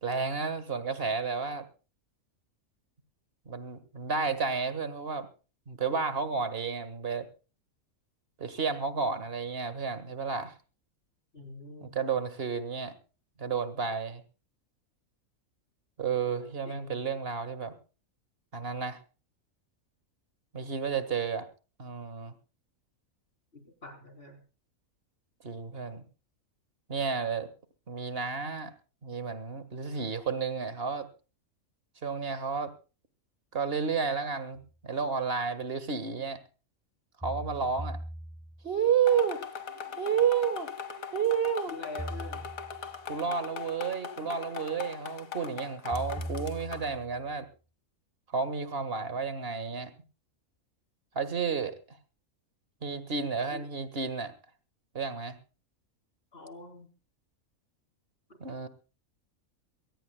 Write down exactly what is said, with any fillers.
แรงนะส่วนกระแสแต่ว่ามันมันได้ใจไงเพื่อนเพราะว่ามึงไปว่าเขาก่อนเองอะมึงไปไปเสี้ยมเขาก่อนอะไรเงี้ยเพื่อนใช่ปะล่ะอืมันก็มโดนคืนเงี้ยก็โดนไปเออเฮียแม่งเป็นเรื่องราวที่แบบอันนั้นนะไม่คิดว่าจะเจออ่ะอืมอีกปากนะเพื่อนจริงเพื่อนเนี่ยมีน้ามีเหมือนฤาษีคนนึงอ่ะเขาช่วงเนี้ยเขาก็เรื่อยๆแล้วกันในโลกออนไลน์เป็นฤาษีเนี่ยเขาก็มาร้องอ่ะฮิวฮิวฮิวคืออะไรอะเพื่อนกูรอดแล้วเว้ยกูรอดแล้วเว้ยเขาพูดอย่างเงี้ยของเขากูก็ไม่เข้าใจเหมือนกันว่าเขามีความหมายว่ายังไงเนี่ยเขาชื่อฮีจินเหรอเพื่อนฮีจินอ่ะรู้จักไหมอ๋อมันเออ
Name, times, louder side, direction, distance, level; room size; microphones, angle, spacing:
voice 1, 0.0-1.6 3.5-5.3 5.7-7.2 8.4-10.5 11.8-12.9 13.4-14.2 16.0-17.7 18.5-19.0 20.5-21.4 21.8-22.3 25.4-26.0 26.9-27.5 27.9-28.7 29.0-31.0 32.0-32.7 33.5-36.4 37.2-38.0 38.6-39.4 40.0-40.7 41.1-41.7 43.1-47.5 48.3-49.9 51.1-52.0 52.8-54.3 54.9-55.4 58.4-58.7, right 6 dB, 45° right, 1.8 m, -31 dB
voice 2, 11.3-11.9 16.6-17.0 23.5-24.4 41.7-42.5 53.5-53.7 56.3-56.9, left 2 dB, 45° left, 3.8 m, -44 dB
sound 1, 34.6-34.7 37.2-38.8 42.0-43.1 45.9-47.2, right 1 dB, 5° right, 0.7 m, -40 dB
sound 2, 39.1-47.0, left 7 dB, 80° left, 1.7 m, -41 dB
23.5 x 17.0 x 2.3 m
omnidirectional pair, 1.4 m